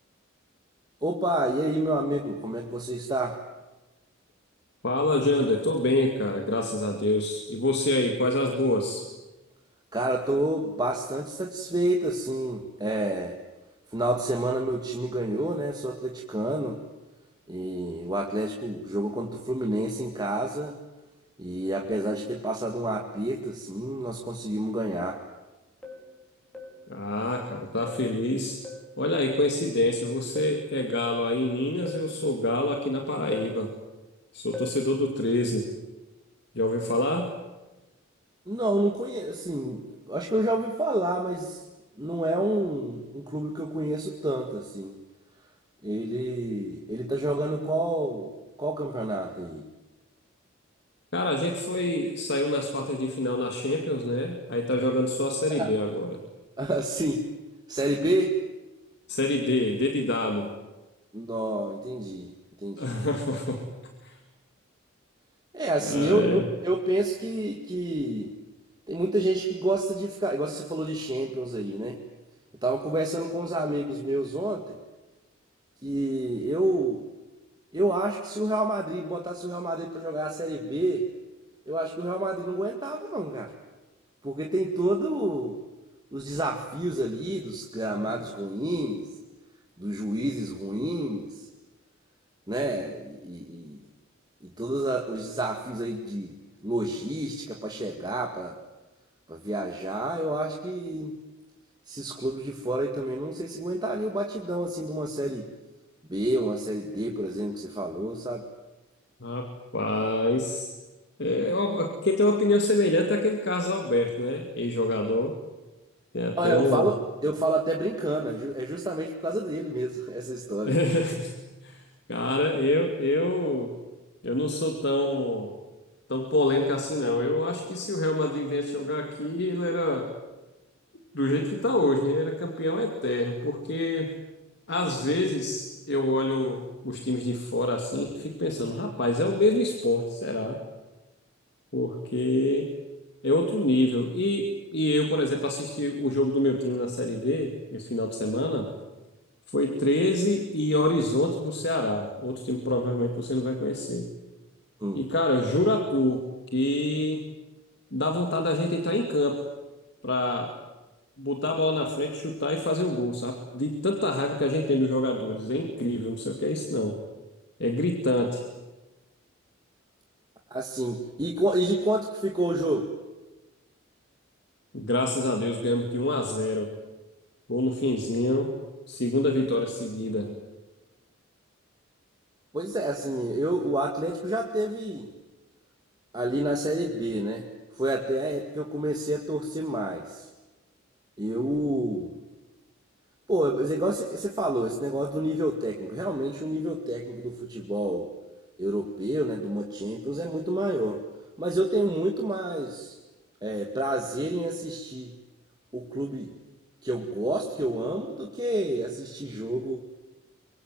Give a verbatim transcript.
Opa, e aí, meu amigo, como é que você está? Fala, Jander. Tô bem, cara, graças a Deus. E você aí, quais as boas? Cara, tô bastante satisfeito, assim. É, final de semana meu time ganhou, né? Sou atleticano e o Atlético jogou contra o Fluminense em casa e apesar de ter passado um aperto, assim, nós conseguimos ganhar. Ah, cara, tá feliz. Olha aí, coincidência. Você é galo aí em Minas e eu sou galo aqui na Paraíba. Sou torcedor do treze. Já ouviu falar? Não, não conheço, assim, acho que eu já ouvi falar, mas não é um, um clube que eu conheço tanto, assim. Ele, ele tá jogando qual, qual campeonato aí? Cara, a gente foi, saiu nas quartas de final na Champions, né? Aí tá jogando só a Série B agora. Assim, Série B? Série D, D de dado. Não, entendi, entendi. É, assim, eu, eu, eu penso que, que tem muita gente que gosta de ficar, igual você falou de Champions aí, né? Eu tava conversando com uns amigos meus ontem, que eu, eu acho que se o Real Madrid botasse o Real Madrid pra jogar a Série B, eu acho que o Real Madrid não aguentava não, cara. Porque tem todos os desafios ali, dos gramados ruins, dos juízes ruins, né? E, e- e todos a- os desafios aí de logística para chegar, para viajar, eu acho que esses clubes de fora aí também não sei se aguentariam o batidão assim de uma série B, uma série D, por exemplo, que você falou, sabe? Rapaz, é, uma- quem tem uma opinião semelhante é aquele Carlos Alberto, né? Ex-jogador. Tem Olha, até eu falo, um. eu falo até brincando, é ju- é justamente por causa dele mesmo, essa história. Cara, eu, eu, eu não sou tão, tão polêmico assim, não. Eu acho que se o Real Madrid viesse jogar aqui, ele era do jeito que está hoje, ele era campeão eterno, porque às vezes eu olho os times de fora assim e fico pensando, rapaz, é o mesmo esporte, será? Porque é outro nível. E, e eu, por exemplo, assisti o jogo do meu time na Série D, esse final de semana, foi treze e Horizonte do Ceará, outro time que provavelmente você não vai conhecer. E, Hum. cara, jura tu que dá vontade da gente entrar em campo pra botar a bola na frente, chutar e fazer o gol, sabe? De tanta raiva que a gente tem dos jogadores. É incrível, não sei o que é isso, não. É gritante. Assim, e, qu- e de quanto que ficou o jogo? Graças a Deus ganhamos de um a zero. Gol no finzinho, segunda vitória seguida. Pois é, assim, eu, o Atlético já teve ali na Série B, né? Foi até a época que eu comecei a torcer mais. Eu. Pô, mas igual você você falou, esse negócio do nível técnico. Realmente o nível técnico do futebol europeu, né? Do uma Champions é muito maior. Mas eu tenho muito mais é, prazer em assistir o clube que eu gosto, que eu amo, do que assistir jogo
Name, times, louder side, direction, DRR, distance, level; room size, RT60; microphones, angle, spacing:
voice 1, 1.0-3.4 9.9-13.3 13.9-16.8 17.5-20.8 21.4-25.2 38.5-41.6 42.0-44.9 45.8-48.3 48.6-49.6 55.5-55.7 56.6-57.2 57.7-58.3 61.1-62.3 62.6-63.0 65.5-68.3 68.9-72.0 72.6-74.8 75.8-77.1 77.7-81.0 81.7-83.5 84.2-85.6 86.1-89.1 89.8-91.5 92.5-93.8 94.4-96.4 96.6-98.5 99.3-101.2 101.9-105.5 106.1-108.4 116.4-117.0 117.2-120.8 154.8-155.0 170.5-172.9 182.5-185.1 186.1-187.5 187.7-190.3 191.2-192.1 193.3-198.1 198.6-201.0 201.4-203.0 203.4-205.1 205.7-206.3 206.8-209.8, right 1 dB, 20° right, 2 dB, 2.0 m, -29 dB
voice 2, 4.8-9.1 26.9-28.6 29.0-33.7 34.3-35.7 36.5-37.3 51.1-56.2 59.1-60.5 62.8-63.6 64.0-64.1 65.8-66.5 109.2-110.7 111.2-115.4 116.1-116.9 120.6-121.3 121.6-121.8 122.1-123.7 124.2-125.5 126.1-130.1 131.1-134.2 134.7-140.6 141.7-142.7 143.2-148.7 149.5-154.1 154.9-156.2 156.5-157.2 157.9-159.4 160.0-160.5 161.2-167.0 167.6-168.4 174.7-176.7 177.5-178.6 178.9-180.4, left 1 dB, 60° left, 4 dB, 2.4 m, -26 dB
sound 1, 25.8-26.1 26.5-26.8 27.9-28.2 28.6-29.0 30.4-30.7 31.9-32.2 33.3-33.6 34.5-34.9, left 3 dB, 5° left, 5.6 m, -38 dB
24.5 x 23.5 x 9.2 m, 1.1 s
head